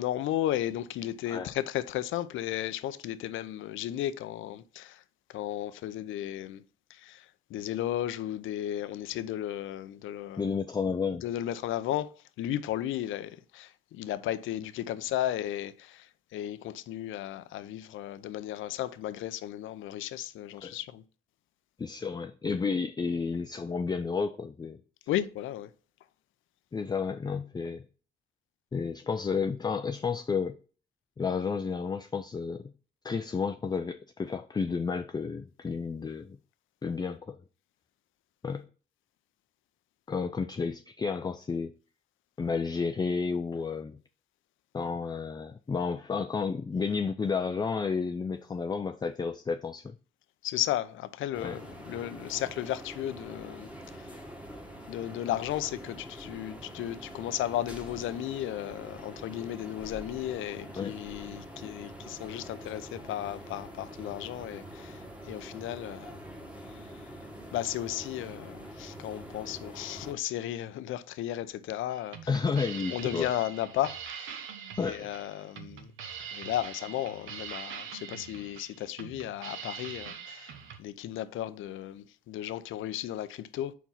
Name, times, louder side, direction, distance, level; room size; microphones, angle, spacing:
voice 1, 0.0-5.0 5.3-6.6 6.9-7.2 7.5-10.5 11.2-21.0 25.1-25.7 50.4-53.7 54.9-66.1 67.5-72.2 72.9-74.4 74.8-75.9 76.3-80.5 80.8-83.7, left 12 dB, 80° left, 0.6 m, -34 dB
voice 2, 10.4-11.2 20.6-20.8 21.8-24.8 26.7-27.9 28.7-30.6 31.2-32.6 33.0-36.4 36.8-37.4 38.4-38.6 40.1-41.7 42.4-44.0 44.7-50.0 51.4-51.6 60.8-60.9 72.3-73.3 74.8-75.1, left 5 dB, 20° left, 0.4 m, -31 dB
sound 1, 51.3-70.1, equal, 5° right, 1.6 m, -45 dB
sound 2, 71.9-80.8, right 7 dB, 85° right, 1.0 m, -43 dB
4.6 x 4.6 x 5.5 m
cardioid pair, 90°, 20 cm